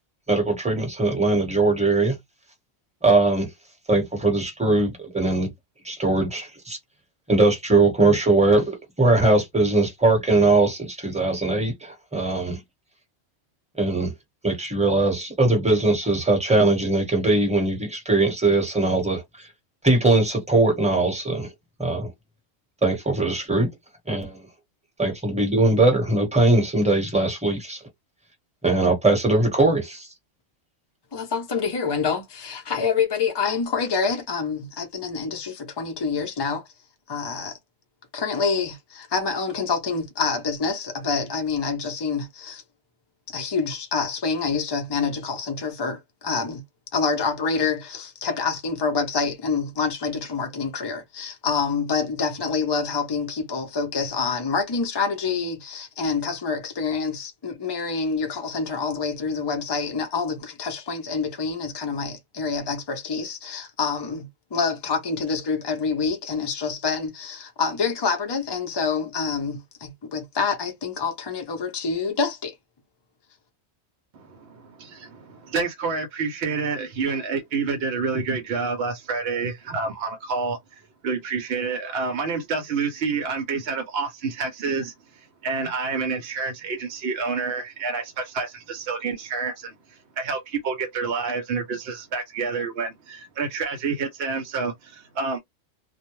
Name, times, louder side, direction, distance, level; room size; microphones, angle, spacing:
voice 1, 0.3-2.2 3.0-3.5 3.9-5.5 5.8-6.8 7.3-12.6 13.8-14.1 14.4-19.5 19.8-21.5 21.8-22.1 22.8-23.7 24.1-24.5 25.0-27.8 28.6-30.1, right 2 dB, 5° right, 1.0 m, -21 dB
voice 2, 31.1-36.6 37.1-37.6 38.1-42.6 43.3-46.6 46.9-72.5, left 5 dB, 30° left, 0.5 m, -27 dB
voice 3, 74.1-95.4, right 4 dB, 65° right, 0.8 m, -28 dB
2.2 x 2.1 x 3.0 m
omnidirectional pair, 1.2 m